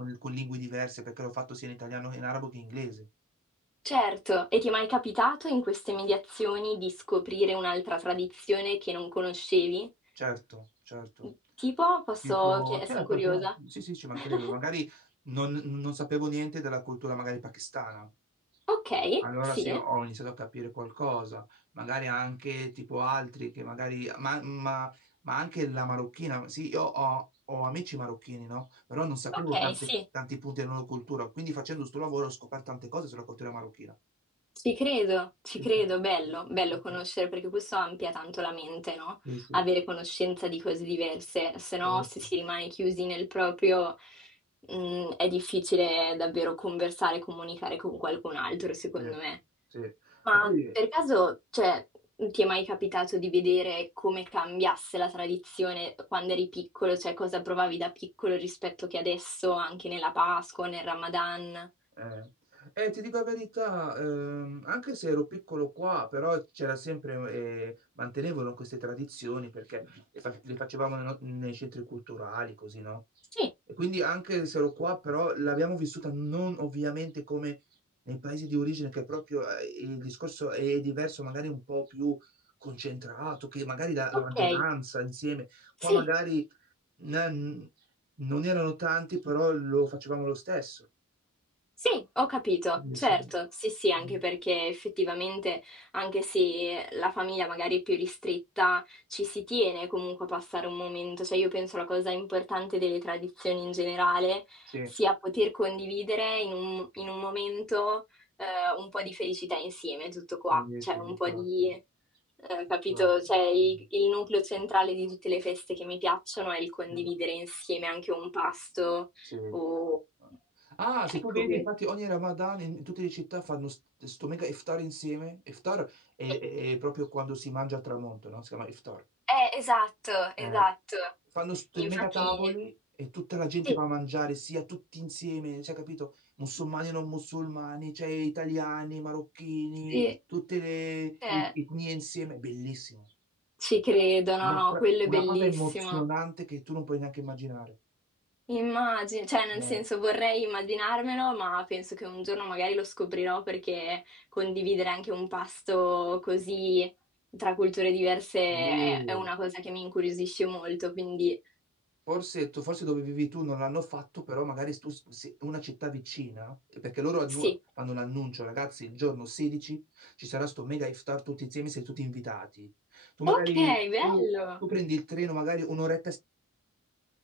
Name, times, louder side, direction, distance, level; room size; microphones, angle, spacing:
voice 1, 0.0-3.1 10.2-11.3 12.2-15.0 15.2-18.1 19.2-21.4 21.7-24.9 25.2-28.6 28.9-29.7 30.1-33.9 35.6-35.7 39.2-39.6 41.8-42.0 49.0-49.1 49.7-50.7 62.0-73.0 73.8-77.6 78.1-82.2 82.6-86.4 87.0-87.7 88.2-90.8 92.8-93.2 94.0-94.1 104.7-104.9 110.5-111.7 112.9-113.1 116.9-117.1 119.3-119.6 120.8-123.8 124.0-129.0 130.4-130.6 131.3-132.7 133.0-136.1 136.4-140.0 140.3-143.0 144.4-144.8 145.1-147.7 149.5-149.8 158.5-159.3 162.1-166.5 166.8-167.4 167.8-172.7 172.9-173.7 174.0-174.3 174.6-176.2, right 2 dB, 40° right, 1.1 m, -33 dB
voice 2, 3.8-9.9 11.2-13.5 14.1-14.5 18.7-19.2 19.5-19.8 29.3-30.0 34.6-39.2 39.5-44.3 44.7-49.4 50.2-51.8 52.2-61.7 73.4-73.5 84.1-84.6 85.9-86.1 91.8-108.0 108.4-111.8 112.5-120.0 121.4-121.6 129.3-131.1 131.8-132.5 133.7-133.8 139.9-140.1 141.2-141.5 143.6-146.0 148.5-156.9 157.4-161.3 167.4-167.5 173.3-174.6, left 1 dB, 5° left, 0.8 m, -29 dB
5.0 x 2.0 x 2.3 m
head